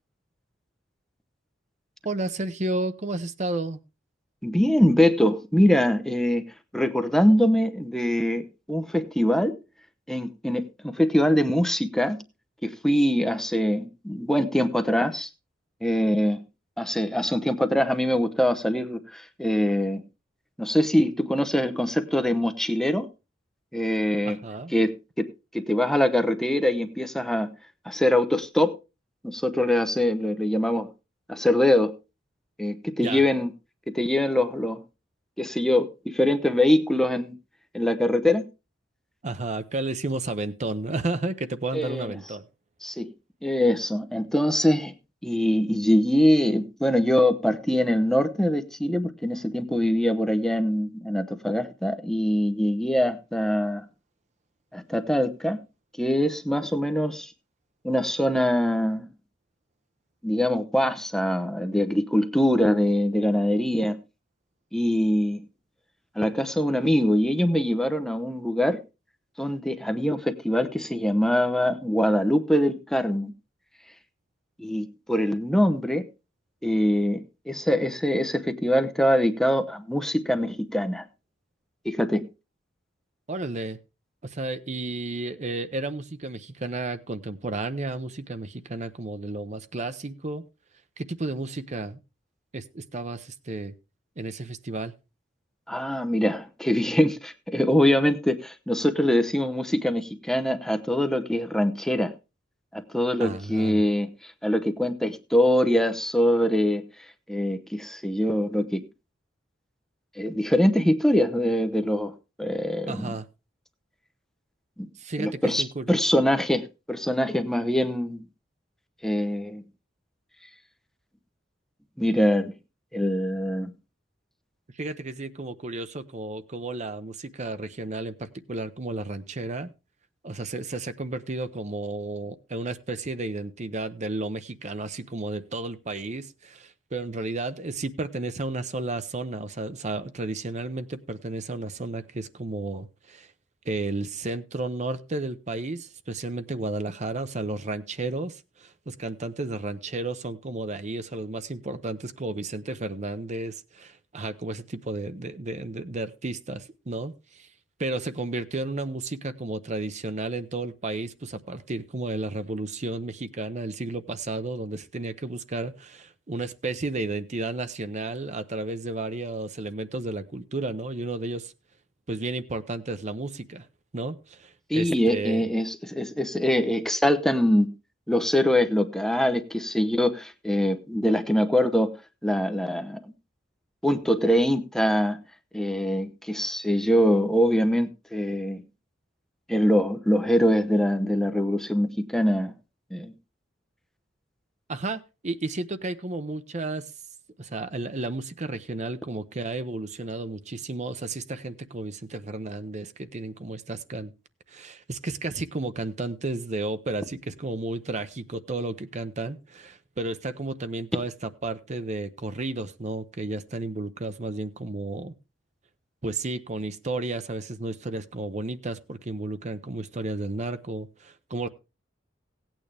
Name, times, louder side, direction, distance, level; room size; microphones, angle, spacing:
voice 1, 2.0-3.8 24.2-24.7 33.0-33.2 39.2-42.4 83.3-83.8 84.2-90.4 91.0-92.0 92.5-93.7 94.2-94.9 103.2-103.8 112.9-113.3 115.0-115.9 124.8-129.7 130.2-143.3 143.6-157.5 157.8-171.5 172.1-173.7 173.9-175.4 194.7-196.9 197.4-204.1 204.5-215.1 216.0-221.5, right 2 dB, 40° right, 0.8 m, -32 dB
voice 2, 4.4-6.4 6.7-9.5 10.1-12.2 12.6-15.3 15.8-16.4 16.8-20.0 20.6-23.1 23.7-24.4 24.7-25.3 25.5-27.5 27.9-28.7 29.2-30.9 31.3-31.9 32.6-33.5 33.9-34.8 35.4-37.3 37.7-38.4 41.7-42.1 42.8-43.1 43.4-44.9 45.2-53.8 54.7-55.6 56.0-57.3 57.8-59.1 60.2-64.0 64.7-65.4 66.2-68.8 69.4-73.3 74.6-76.1 76.6-81.1 81.8-82.3 95.7-102.1 102.7-106.8 107.3-108.8 110.2-112.1 112.4-113.2 114.8-114.9 115.2-118.2 119.0-119.6 122.0-122.5 122.9-123.7 174.7-177.7 178.1-181.9 182.2-183.0 183.8-185.2 185.5-188.6 189.5-192.5 192.9-193.1, left 1 dB, ahead, 0.8 m, -23 dB
16.5 x 9.0 x 3.4 m
head